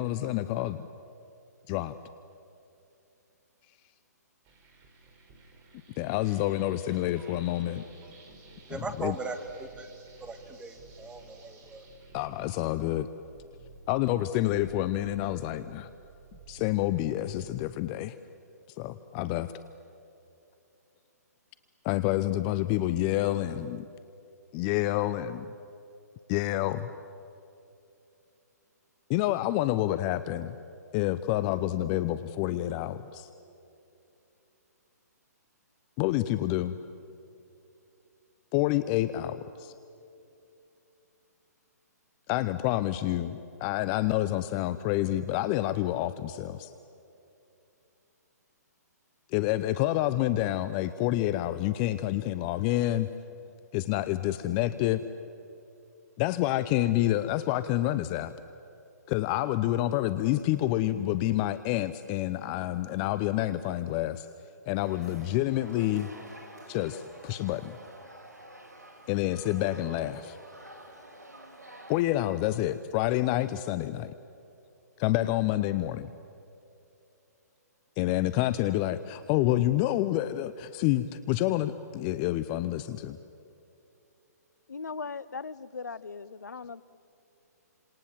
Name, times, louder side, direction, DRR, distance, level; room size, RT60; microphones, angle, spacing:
voice 1, 0.0-0.8 1.7-1.9 6.0-7.8 8.7-9.2 12.1-13.1 13.9-15.9 16.5-18.2 18.8-19.5 21.8-23.9 24.5-25.5 26.3-26.9 29.1-30.5 30.9-33.3 36.0-36.7 38.5-39.7 42.3-46.7 49.3-53.1 53.7-55.0 56.2-58.3 59.1-64.3 64.7-66.1 66.7-67.8 69.1-70.4 71.9-74.1 75.0-76.1 78.0-83.2, left 15 dB, 30° left, 13 dB, 0.8 m, -28 dB
sound 1, 4.4-17.5, right 4 dB, 25° right, 5.2 m, -52 dB
voice 2, 8.7-9.9 10.2-11.8, right 3 dB, 10° right, 7 dB, 2.0 m, -39 dB
sound 2, 64.8-72.1, right 1 dB, 85° right, 5.6 m, -49 dB
voice 3, 84.7-86.8, left 4 dB, 80° left, 19 dB, 0.8 m, -38 dB
29.5 x 27.0 x 7.5 m, 2.8 s
figure-of-eight pair, 130°, 9 cm